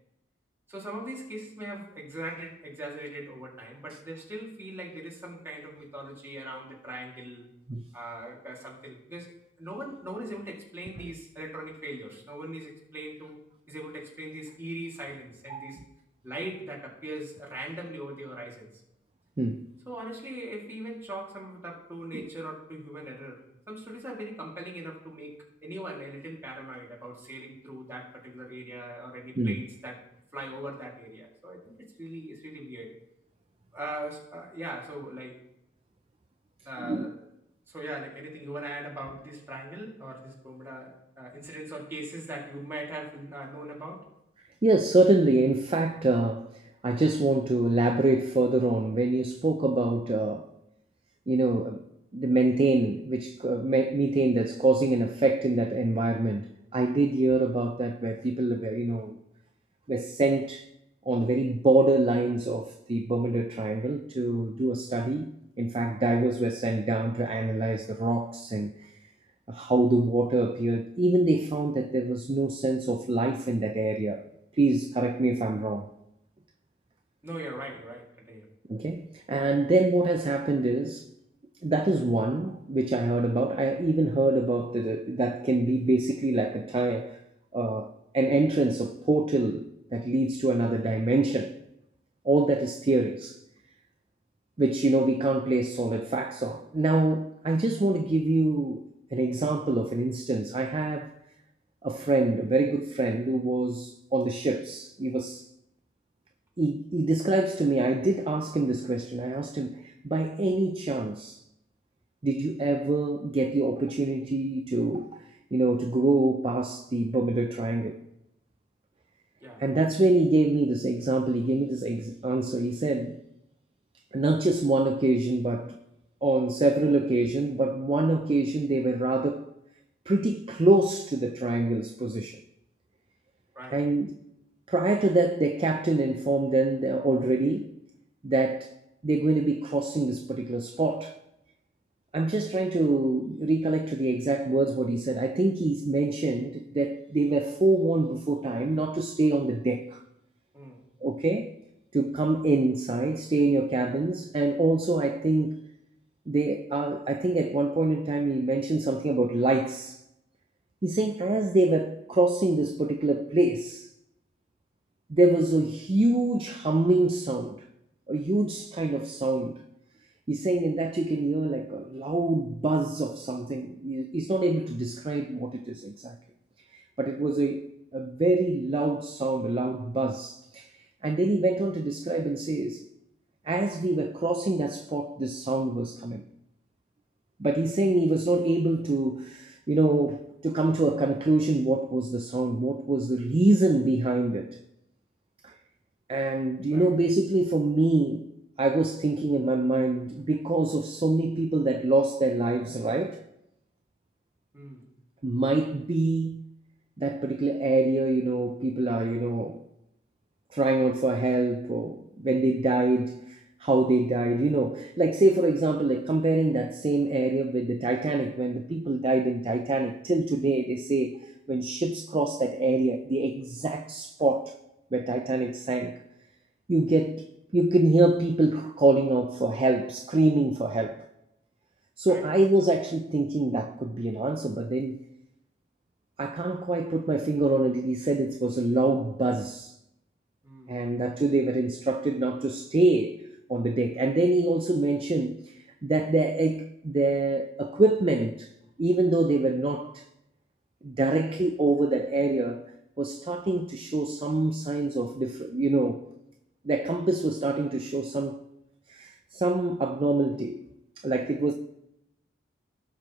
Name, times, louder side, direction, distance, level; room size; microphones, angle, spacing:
voice 1, 0.7-7.5 7.9-13.4 13.7-15.8 16.2-18.7 19.9-30.0 30.3-32.9 33.7-35.4 36.7-37.3 37.7-44.1 77.2-78.5 79.4-79.6 119.4-119.6 133.5-133.8 150.5-150.8 196.7-196.9 204.5-204.8 232.1-232.3 240.4-240.8, right 1 dB, 15° right, 2.2 m, -40 dB
voice 2, 19.4-19.7 22.1-22.2 29.4-29.6 36.8-37.1 44.6-46.5 46.8-50.5 51.3-51.8 52.1-59.2 59.9-60.7 61.1-65.3 65.6-68.9 69.5-74.3 74.5-75.9 78.7-81.0 81.6-87.2 87.5-89.6 89.9-91.5 92.2-93.4 94.6-98.8 99.1-101.1 101.8-105.5 106.6-111.4 112.2-115.1 115.5-118.0 119.6-123.2 124.1-125.8 126.2-129.5 130.1-132.4 133.7-134.1 134.7-137.7 138.2-138.7 139.0-141.2 142.1-150.0 151.0-151.5 151.9-155.6 156.3-160.0 160.8-163.9 165.1-167.6 168.1-169.6 170.3-176.2 176.7-177.7 177.9-180.7 181.0-182.9 183.5-186.2 187.4-194.6 195.4-195.5 196.1-198.3 198.6-203.2 205.2-206.4 207.0-209.6 210.5-224.5 224.9-226.0 226.7-227.2 227.5-231.0 232.0-235.0 236.2-239.7 240.7-243.2 243.5-248.5 248.8-250.0 250.8-252.6 253.0-256.0 256.6-258.4 258.9-260.6 261.0-261.5, right 2 dB, 30° right, 0.4 m, -25 dB
17.5 x 6.2 x 3.0 m
head